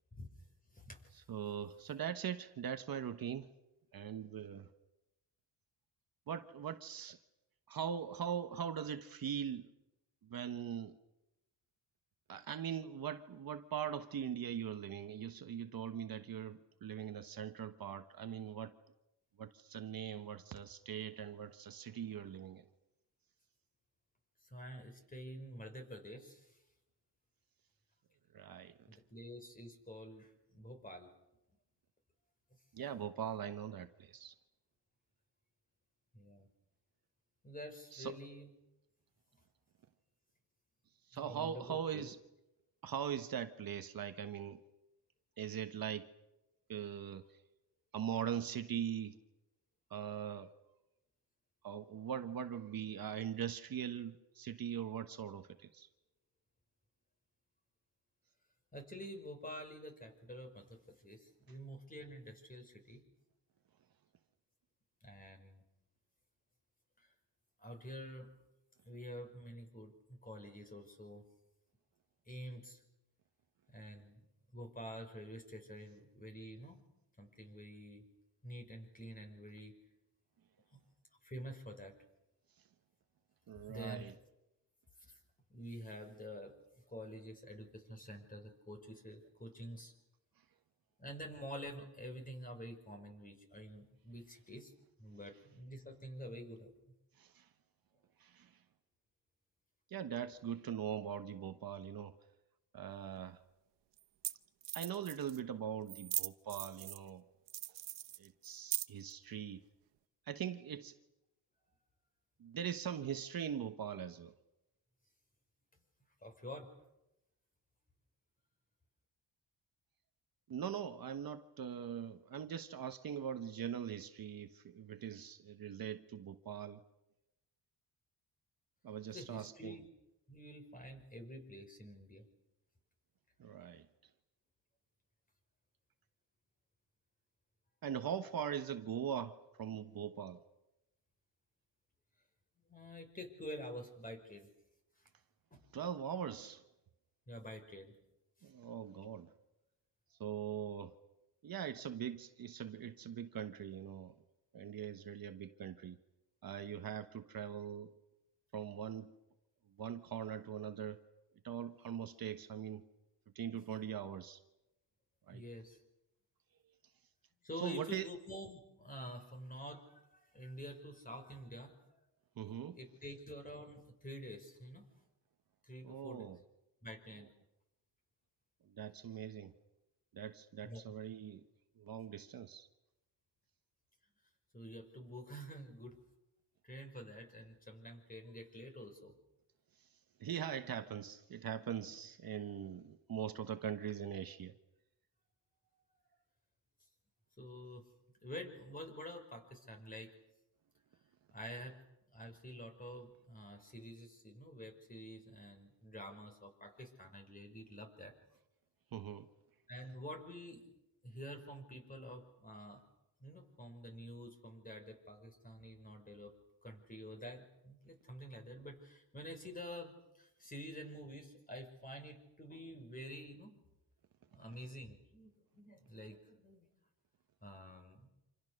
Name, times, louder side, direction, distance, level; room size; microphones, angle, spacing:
voice 1, 0.7-1.1 24.4-26.6 28.9-31.1 36.1-36.5 37.4-38.5 41.1-42.1 58.7-63.0 65.0-65.6 67.6-68.3 68.8-71.2 72.3-72.8 73.7-74.3 74.5-76.8 77.2-78.0 78.4-79.7 81.2-81.9 83.7-84.1 85.0-85.2 85.5-86.5 86.9-89.9 91.0-94.7 95.0-96.7 116.2-116.7 129.1-129.9 130.3-132.2 142.7-144.5 145.0-145.1 145.5-145.6 147.3-148.0 165.3-165.8 167.4-171.8 172.7-174.9 175.6-176.3 176.8-177.3 180.6-180.9 184.5-186.0 186.6-189.1 197.4-197.8 198.2-200.1 201.3-201.8 202.1-208.1 209.7-210.6 211.0-212.8 213.2-216.3 216.6-223.6 224.3-226.7 227.4-228.1, equal, 20° left, 5.5 m, -49 dB
voice 2, 1.3-3.5 3.9-4.7 6.3-7.2 7.7-9.7 10.3-11.0 12.3-18.7 19.4-22.6 28.3-28.7 32.7-34.3 37.9-38.1 41.1-42.2 42.8-44.6 45.4-46.1 46.7-47.2 47.9-49.2 49.9-50.5 51.6-55.9 83.5-84.1 97.2-97.4 98.2-98.5 99.9-102.1 102.7-103.4 104.7-107.2 108.2-109.6 110.3-110.9 112.4-114.3 120.5-126.8 128.8-129.8 133.4-133.8 137.8-140.4 145.7-146.6 148.4-149.3 150.2-150.9 151.4-154.1 154.5-156.0 156.4-157.9 158.5-159.1 159.8-161.0 161.4-162.9 163.3-164.4 165.3-165.4 167.6-168.1 172.4-172.8 175.8-176.4 178.8-179.5 180.1-181.4 181.8-182.7 190.2-194.5 208.9-209.3, right 9 dB, 55° right, 1.3 m, -41 dB
sound 1, 103.2-103.3 104.0-104.1 104.2-104.3 104.6-105.4 105.9-107.1 107.5-109.1, right 14 dB, 70° right, 0.9 m, -40 dB
28.0 x 27.5 x 6.6 m
cardioid pair, 120°, 43 cm